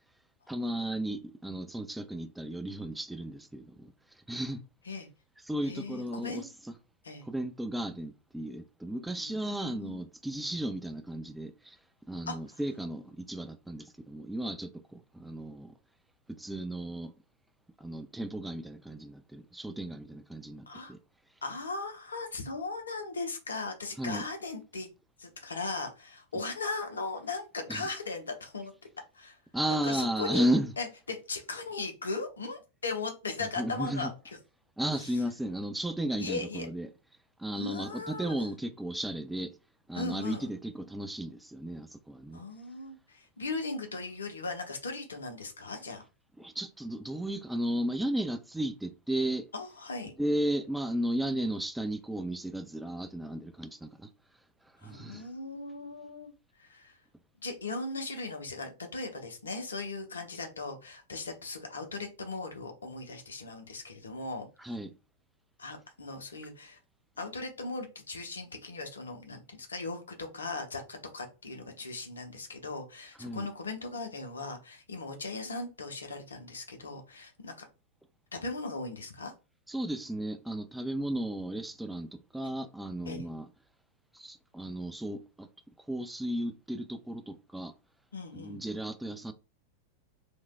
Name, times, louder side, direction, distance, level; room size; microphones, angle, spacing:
voice 1, 0.5-3.9 4.3-4.6 5.5-6.5 7.2-11.8 12.1-15.7 16.3-17.1 17.8-21.0 24.0-24.2 27.7-27.8 29.5-30.7 33.6-34.1 34.8-36.9 37.4-39.5 39.9-42.4 46.4-49.5 50.2-54.1 54.8-55.3 64.6-64.9 73.2-73.5 79.7-83.5 84.1-85.5 85.9-87.7 88.3-89.3, right 1 dB, 5° right, 0.3 m, -34 dB
voice 2, 5.6-6.5 7.0-7.3 9.2-10.0 12.3-12.4 20.7-20.9 21.4-24.9 25.2-28.7 29.1-29.4 29.8-30.4 30.8-34.4 34.9-35.2 36.2-36.7 37.5-38.5 39.9-40.5 42.3-46.0 49.5-50.1 54.8-56.3 56.6-57.0 57.4-64.5 65.6-66.8 67.2-77.7 78.3-79.3 83.1-83.3 88.1-88.6, left 3 dB, 70° left, 0.8 m, -38 dB
3.4 x 3.0 x 2.3 m
figure-of-eight pair, 90°, 0 cm